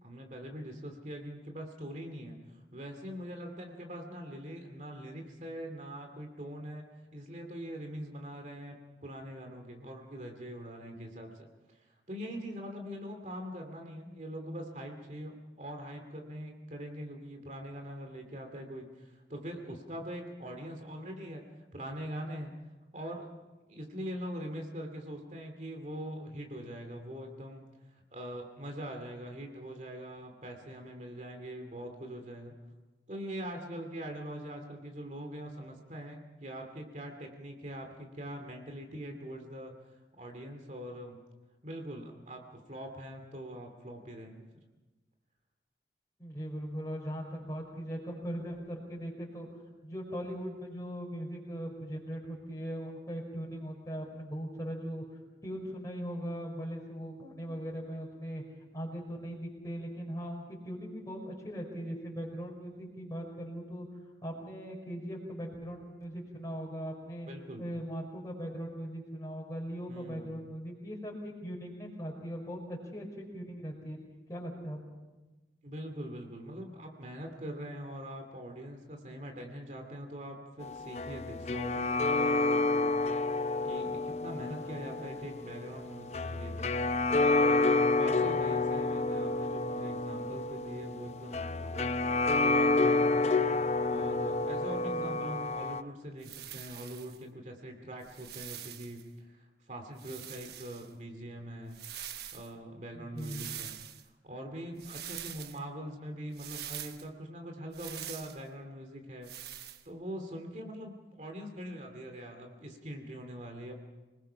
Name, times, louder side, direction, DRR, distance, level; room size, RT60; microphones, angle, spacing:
voice 1, 0.0-21.4 21.7-22.5 22.9-23.3 23.7-27.6 28.1-32.5 33.1-39.7 40.1-41.2 41.6-44.4 67.3-67.7 69.9-70.4 75.6-86.7 87.3-91.9 92.4-93.3 93.8-103.8 104.2-113.8, equal, 45° right, 4 dB, 2.5 m, -43 dB
voice 2, 46.2-49.5 49.8-55.0 55.4-58.4 58.7-63.9 64.2-67.3 67.6-74.8 102.9-103.5, equal, 20° left, -1 dB, 5.1 m, -39 dB
sound 1, 80.6-95.8, left 3 dB, 40° left, 0.6 m, -29 dB
sound 2, 96.2-97.2 98.0-99.0 100.0-100.9 101.7-102.5 103.2-104.1 104.8-105.6 106.3-107.1 107.7-108.4 109.2-109.8, right 11 dB, 65° right, 1.2 m, -44 dB
26.5 x 20.0 x 5.8 m, 1.1 s
head